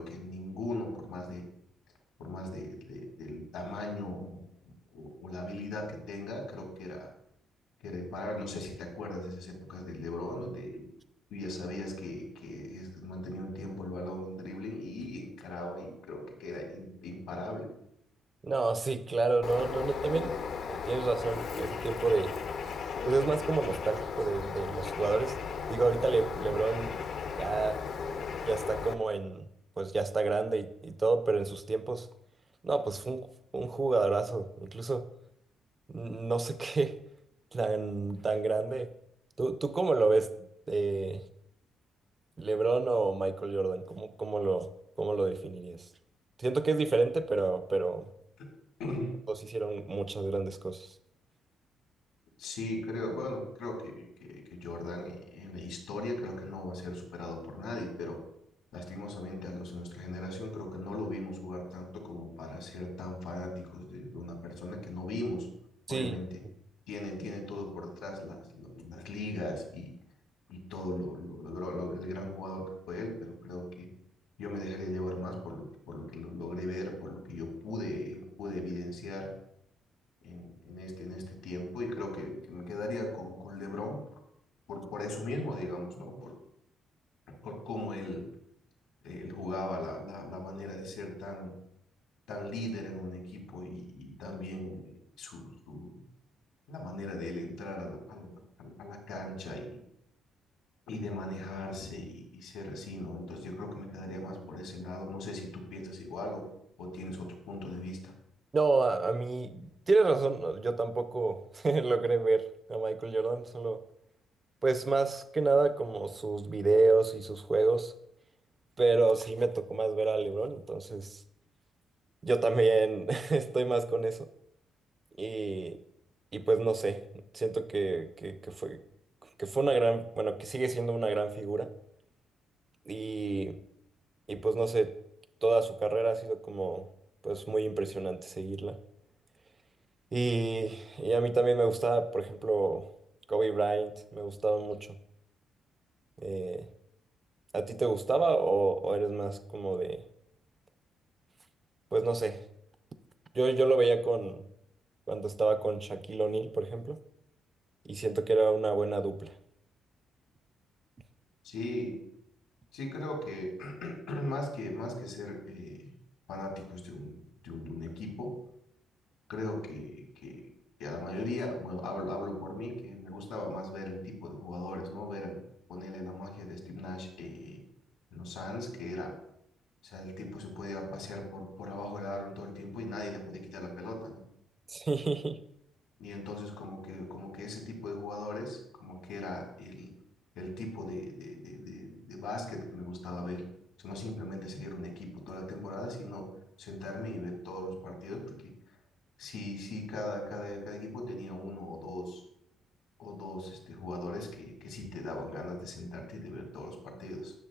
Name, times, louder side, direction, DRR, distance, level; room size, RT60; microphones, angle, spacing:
voice 1, 0.0-1.4 2.2-7.1 7.8-10.9 11.3-17.7 48.8-49.1 52.4-58.2 58.7-65.5 65.9-66.4 66.9-69.9 70.5-73.9 74.4-79.3 80.2-84.0 84.7-86.3 87.3-88.3 89.0-91.5 92.3-96.0 96.7-99.8 100.9-106.5 106.8-108.1 161.4-162.0 162.7-166.0 166.3-167.2 167.4-168.4 169.3-170.4 170.8-175.4 175.7-177.6 178.1-179.1 179.8-184.2 186.0-189.9 190.4-193.4 193.8-196.3 196.6-198.5 199.2-202.2 203.0-207.3, left 1 dB, 90° left, 1 dB, 1.9 m, -39 dB
voice 2, 18.4-20.4 20.7-22.3 23.1-25.4 25.7-27.0 27.4-27.8 28.4-29.5 29.8-32.1 32.6-33.3 33.5-35.1 35.9-37.0 37.5-38.9 39.4-40.3 40.7-41.2 42.4-44.7 45.0-45.8 46.4-48.1 49.5-50.9 65.9-66.1 108.5-113.8 114.6-117.9 118.8-121.2 122.2-124.3 125.2-125.8 126.3-127.0 127.3-128.8 129.4-131.7 132.9-133.6 134.3-134.9 135.4-136.9 137.2-138.8 140.1-142.8 143.3-144.8 146.2-146.7 147.5-150.0 151.9-152.4 153.3-154.4 155.1-157.0 157.9-159.3 184.7-185.4, right 3 dB, 30° right, 10 dB, 0.5 m, -29 dB
Bird, 19.4-28.9, left 6 dB, 65° left, 0.6 m, -36 dB
10.5 x 6.5 x 2.4 m, 0.76 s
cardioid pair, 90°, 0 cm